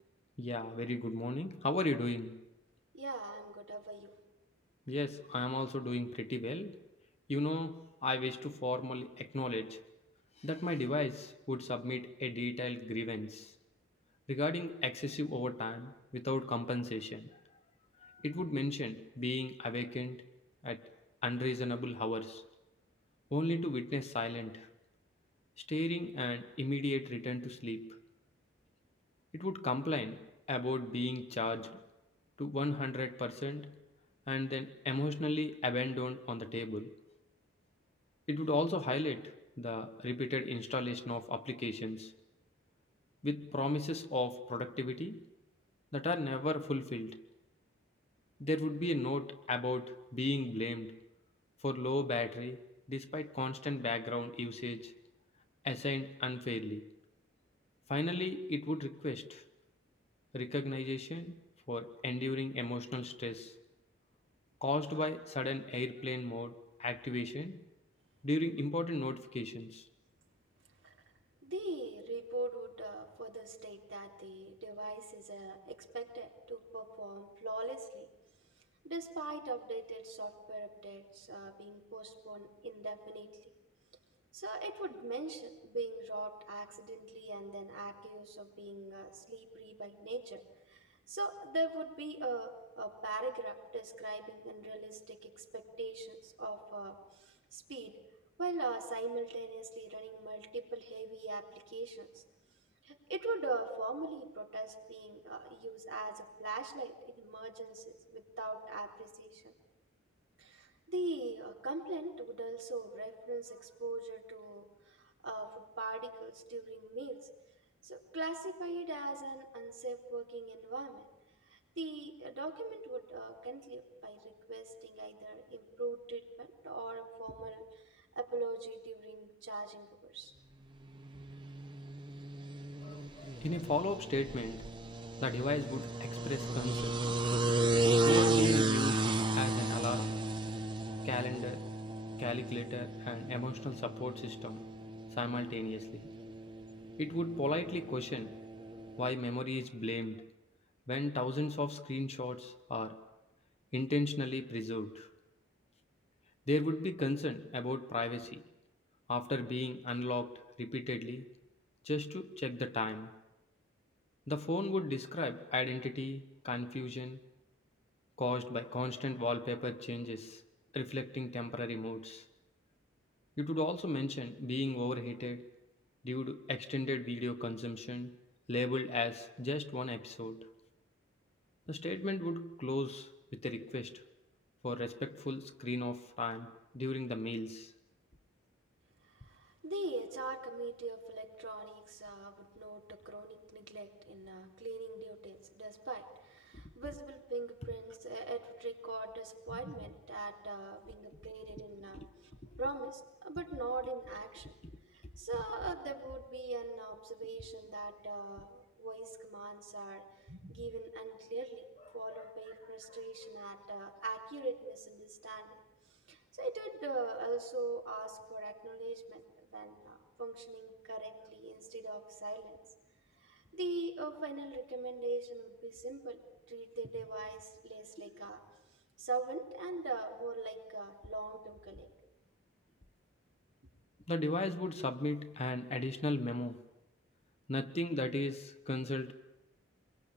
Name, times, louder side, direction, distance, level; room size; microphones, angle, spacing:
voice 1, 0.4-2.4 4.9-6.8 7.3-9.8 10.4-13.5 14.3-17.3 18.0-20.2 20.6-20.8 21.2-22.4 23.3-24.7 25.6-28.0 29.3-31.8 32.4-33.8 34.3-36.9 38.3-42.1 43.2-45.2 45.9-47.2 48.4-51.0 51.6-52.6 52.9-54.9 55.6-56.8 57.9-59.4 60.3-61.4 61.7-63.5 64.6-67.6 68.2-69.9 132.8-134.7 135.2-137.1 138.0-140.2 141.0-141.7 142.2-144.6 145.1-146.1 147.0-148.4 149.0-150.3 150.9-153.0 153.7-155.1 156.5-158.4 159.1-161.3 161.8-163.1 164.3-167.2 168.2-170.4 170.7-172.2 173.4-175.5 176.0-178.2 178.5-180.5 181.7-184.0 184.6-187.7 196.5-196.6 201.9-202.1 202.4-202.6 205.0-205.1 228.0-228.1 234.1-236.6 237.5-239.1, left 2 dB, 30° left, 1.2 m, -36 dB
voice 2, 2.9-4.1 64.9-65.0 70.8-70.9 71.4-78.1 78.8-83.3 84.3-90.4 90.7-98.0 98.4-102.2 102.8-109.5 110.4-117.2 117.8-121.1 121.5-127.7 127.9-130.3 189.2-202.3 202.6-204.5 204.9-211.6 211.9-215.5 216.1-219.2 219.5-222.6 223.2-226.2 226.5-228.4 229.0-231.9, right 2 dB, 75° right, 3.7 m, -41 dB
sound 1, 131.1-149.1, right 2 dB, 25° right, 1.0 m, -34 dB
27.0 x 22.5 x 8.7 m
head